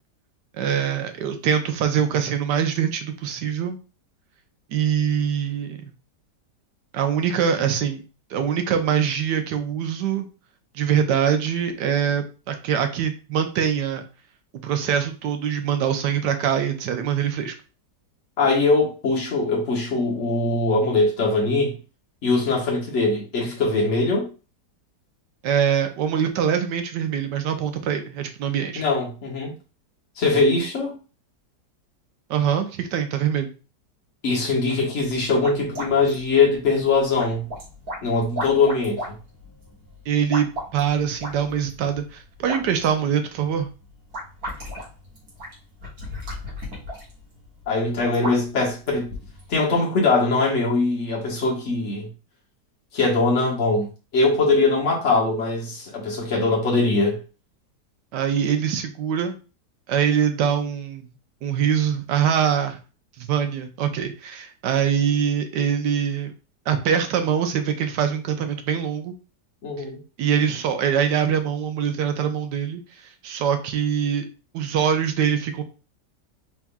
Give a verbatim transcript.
É, eu tento fazer o cassino mais divertido possível e a única, assim, a única magia que eu uso de verdade é a que, a que mantenha o processo todo de mandar o sangue pra cá e etcétera e manter ele fresco. Aí eu puxo, eu puxo o amuleto da Vani e uso na frente dele. Ele fica vermelho? É, o amuleto tá levemente vermelho, mas não aponta pra ele, é tipo no ambiente. Não. Uhum. Você vê isso? Aham, o que que tá aí? Tá vermelho. Isso indica que existe algum tipo de magia de persuasão no todo o ambiente. Ele para assim, dá uma hesitada. Pode me emprestar o amuleto, por favor? Aí eu entrego ele, mas peço pra ele. Tenham, tome cuidado, não é meu. E a pessoa que, que é dona, bom, eu poderia não matá-lo, mas a pessoa que é dona poderia. Aí ele segura, aí ele dá um, um riso. Ah, Vânia, ok. Aí ele aperta a mão, você vê que ele faz um encantamento bem longo. Uhum. E ele só. Aí ele abre a mão, o amuleto ainda tá na mão dele. Só que os olhos dele ficam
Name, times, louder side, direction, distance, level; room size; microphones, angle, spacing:
voice 1, 0.6-3.8 4.7-5.9 6.9-8.0 8.3-10.3 10.7-14.0 14.6-17.5 25.4-28.8 32.3-33.5 40.1-43.7 58.1-59.4 59.9-61.1 61.4-62.8 63.2-66.3 66.7-69.1 70.2-74.3 74.5-75.6, right 8 dB, 80° right, 1.3 m, -23 dB
voice 2, 18.4-21.8 22.2-24.3 28.8-29.5 30.2-30.9 34.2-37.5 38.0-39.0 47.7-49.1 49.5-52.1 52.9-57.2 69.6-70.0, left 3 dB, 45° left, 1.4 m, -21 dB
sound 1, 35.0-49.6, equal, 55° right, 2.0 m, -37 dB
4.3 x 3.5 x 2.2 m
omnidirectional pair, 1.8 m